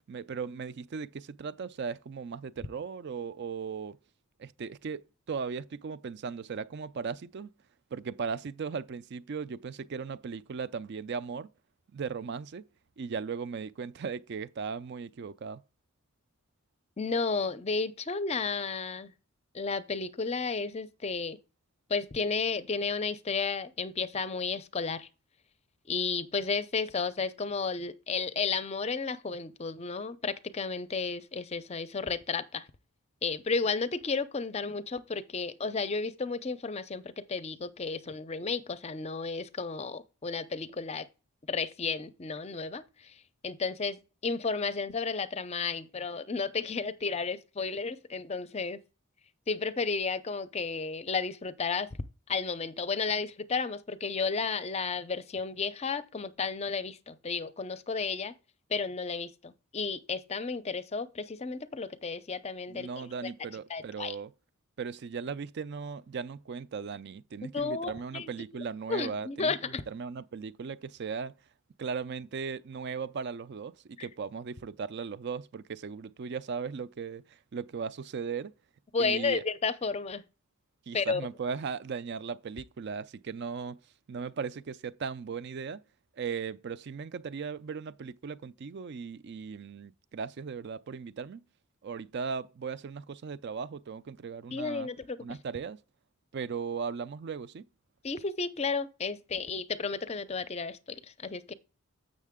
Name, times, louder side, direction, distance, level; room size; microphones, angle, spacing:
voice 1, 0.1-4.0 4.4-7.5 7.9-11.5 11.9-12.6 13.0-15.6 62.7-64.3 64.8-69.6 69.9-71.3 71.8-78.5 79.0-79.4 80.9-83.8 84.1-85.8 86.2-91.4 91.8-94.9 95.2-95.8 96.3-97.6, right 5 dB, 50° right, 0.4 m, -37 dB
voice 2, 17.0-19.1 19.5-21.4 21.9-25.1 25.9-32.7 33.2-41.1 41.5-43.1 43.4-48.8 49.5-51.9 52.3-58.3 58.7-63.3 63.7-64.2 67.4-68.3 68.9-69.8 74.0-74.1 78.9-80.2 80.9-81.2 94.5-95.2 98.0-101.5, left 4 dB, 30° left, 0.5 m, -33 dB
7.5 x 6.4 x 3.6 m
head